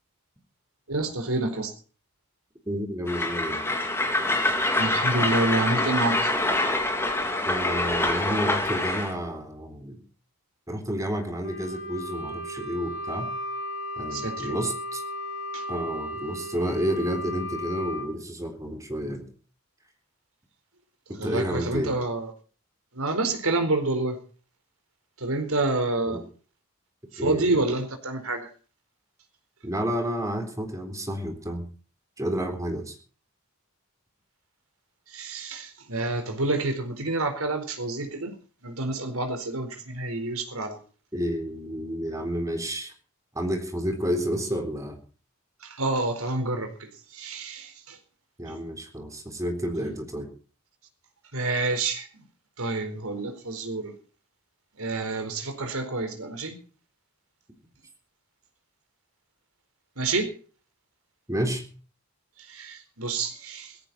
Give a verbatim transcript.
يا اسطى فينك يا اسطى؟ موجود يا موجود. الحمد لله والله، عملت ايه النهارده؟ آه، يا عم رحت الجامعة. رحت الجامعة كان عندي كذا كويز ومعرفش ايه وبتاع. آه، ساتر يا رب. خلصت. اه خلصت بقى، ايه رجعت نمت كده ولسه صاحي من شوية. انت والله ايه كويس. طب عملت انت، ايه؟ انا نفس الكلام برضو والله. طب انت آه، فاضي ايه؟ ولا انت بتعمل حاجه؟ لا لا انا قاعد فاضي، انا صاحي وبتاع، مش قادر اعمل حاجة اصلا. آه طب بقول لك ايه، طب ما تيجي نلعب كده لعبه فوازير كده، نفضل نسال بعض اسئله ونشوف مين هيجيب سكور على. ايه يا عم ماشي. عندك فوازير كويسة بس ولا؟ اه اه تعال نجرب كده. يا عم ماشي خلاص، هسيبك تبدأ انت طيب. ماشي. طيب هقول لك فزوره. آه بس فكر فيها كويس بقى، ماشي؟ ماشي. ماشي. بص،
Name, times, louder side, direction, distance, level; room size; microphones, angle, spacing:
voice 1, 0.9-1.7 4.3-6.3 14.1-14.5 15.5-15.6 21.2-22.3 22.9-24.2 25.2-26.2 27.1-28.5 35.1-38.3 38.6-40.8 45.6-48.0 51.3-52.2 52.6-53.9 54.8-56.6 60.0-60.3 62.4-63.8, right 2 dB, 70° right, 4.4 m, -28 dB
voice 2, 2.7-3.6 7.5-10.0 10.7-13.3 14.0-15.0 15.7-19.3 21.1-21.9 26.1-26.2 27.2-27.6 29.6-31.7 32.2-33.0 41.1-42.9 43.4-45.0 48.4-50.3 61.3-61.7, equal, 15° right, 3.9 m, -30 dB
Train, 3.1-9.1, left 2 dB, 10° left, 3.1 m, -25 dB
Wind instrument woodwind instrument, 11.4-18.1, left 1 dB, 55° left, 7.3 m, -35 dB
17.5 x 15.5 x 4.3 m
head